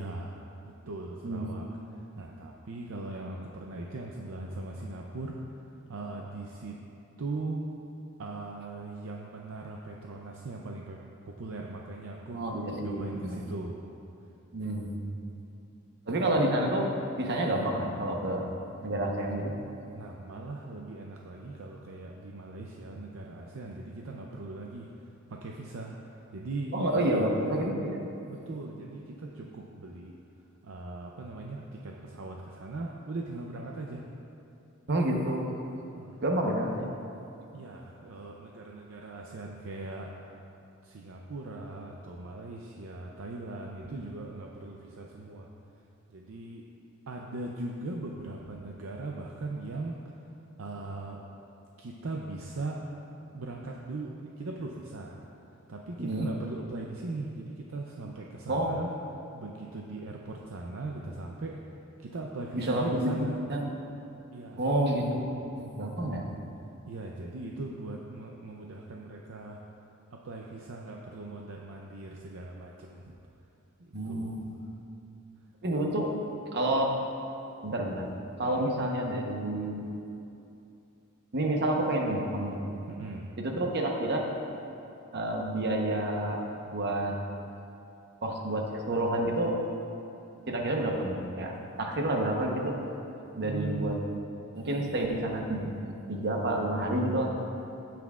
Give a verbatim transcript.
betul Sarawak. Nah tapi kalau yang aku pernah itu yang sebelah sama Singapura, uh, di situ uh, yang Menara Petronasnya yang paling populer, makanya aku oh, iya, nyobain ke situ. Hmm. Tapi kalau di sana tuh visanya gampang kan kalau ke negara ASEAN gitu? Nah malah lebih enak lagi kalau kayak di Malaysia, negara ASEAN, jadi kita nggak perlu lagi pakai visa. Jadi oh, oh iya betul, jadi kita cukup beli uh, apa namanya tiket pesawat ke sana, udah tinggal berangkat aja. Oh gitu, gampang ya? Ya uh, negara-negara ASEAN kayak Singapura atau Malaysia, Thailand itu juga nggak perlu visa semua. Jadi ada juga beberapa negara bahkan yang uh, kita bisa berangkat dulu, kita perlu visa, tapi kita nggak hmm. perlu apply di sini. Jadi kita sampai ke sana, oh. begitu di airport sana kita sampai, kita apply visa di sana. Ya. Oh gitu, gampang ya? Iya, jadi itu buat memudahkan mereka apply visa, nggak perlu mondar mandir segala macam. Hmm. Tapi dulu tuh kalau bentar bentar, kalau misalnya dari ini misal aku pengen nih, hmm. itu tuh kira-kira uh, biaya buat kos buat keseluruhan gitu, kira-kira berapa? Ya taksir lah berapa gitu, dari buat mungkin stay di sana tiga apa lima hari gitu.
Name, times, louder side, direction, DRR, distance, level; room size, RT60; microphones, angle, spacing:
voice 1, 0.0-1.7 1.9-5.4 5.9-6.8 7.2-7.7 8.2-11.0 11.3-12.4 12.8-13.8 14.7-15.0 16.1-16.3 19.9-27.3 28.3-30.1 30.6-34.0 35.7-36.2 37.5-40.1 40.8-45.5 46.1-46.6 47.1-50.0 50.6-51.2 51.8-52.8 53.3-55.2 55.7-58.9 59.3-61.6 62.0-63.4 64.3-64.6 66.9-69.6 70.1-73.1 73.8-74.4 75.7-75.8 78.4-78.7 82.9-83.2 93.4-93.9, right 2 dB, 65° right, -1 dB, 0.6 m, -39 dB
voice 2, 12.3-13.4 14.5-15.0 16.1-16.9 17.2-18.5 18.8-19.5 26.7-28.0 34.9-35.4 36.2-36.9 43.9-44.0 56.0-56.3 58.5-58.8 62.6-63.7 64.6-66.3 73.9-74.5 75.6-76.1 76.5-77.0 77.6-78.1 78.4-79.9 81.3-82.6 83.4-84.3 85.1-87.2 88.2-89.6 90.5-91.5 91.8-92.8 93.4-94.0 94.5-95.7 96.1-97.4, right 1 dB, 50° right, 1 dB, 1.0 m, -29 dB
17.0 x 5.9 x 2.4 m, 2.8 s
head